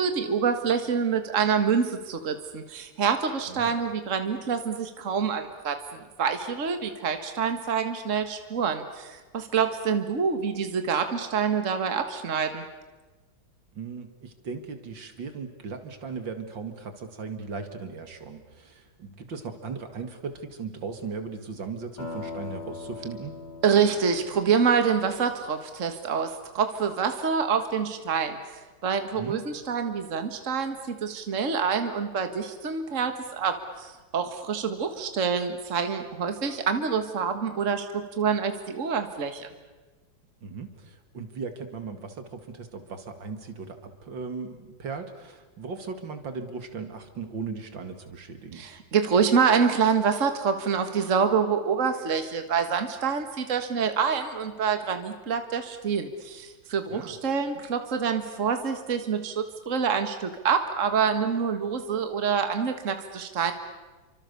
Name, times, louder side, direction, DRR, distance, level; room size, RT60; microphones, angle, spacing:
voice 1, 0.0-12.7 23.6-28.4 28.8-39.5 48.6-63.5, right 6 dB, 40° right, 7 dB, 2.0 m, -26 dB
voice 2, 3.5-3.8 13.7-23.3 29.1-29.4 40.4-48.6 56.9-57.2, right 5 dB, 70° right, 7 dB, 2.8 m, -37 dB
sound 1, 22.0-26.3, left 3 dB, 60° left, 4.5 m, -41 dB
29.5 x 25.0 x 7.0 m, 1.2 s
omnidirectional pair, 2.1 m